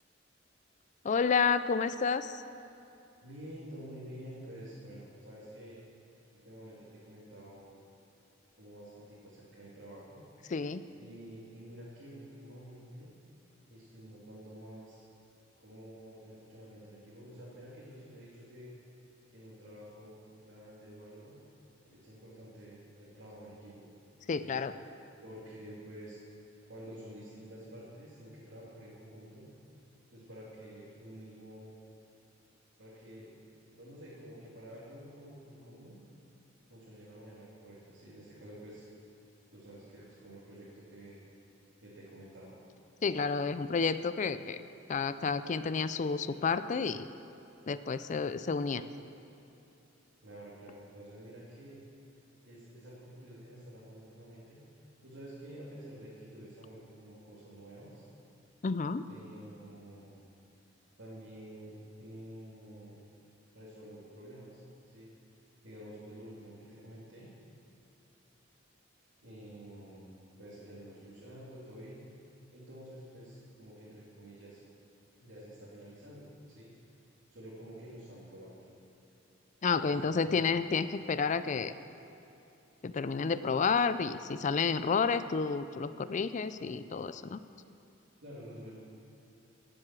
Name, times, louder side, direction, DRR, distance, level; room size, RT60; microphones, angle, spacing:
voice 1, 1.0-2.4 10.5-10.8 24.3-24.7 43.0-44.6 44.9-47.1 47.7-48.8 58.6-59.0 79.6-81.7 82.8-87.4, left 5 dB, 40° left, 13 dB, 0.4 m, -30 dB
voice 2, 3.2-5.8 6.3-7.7 8.6-10.2 11.0-13.1 13.7-15.0 15.6-18.7 19.3-21.4 22.0-23.9 24.4-24.6 25.2-26.2 26.6-29.5 30.1-31.7 32.8-33.4 33.8-36.0 36.7-38.9 39.5-41.2 41.8-42.6 50.2-51.8 52.4-54.6 55.0-58.1 59.1-60.2 61.0-63.0 63.5-64.6 64.8-65.1 65.6-67.3 69.2-72.0 72.5-74.6 75.1-76.7 77.3-78.6 79.8-80.4 88.2-88.7, equal, 80° right, -9 dB, 2.9 m, -49 dB
17.0 x 7.7 x 7.5 m, 2.8 s
head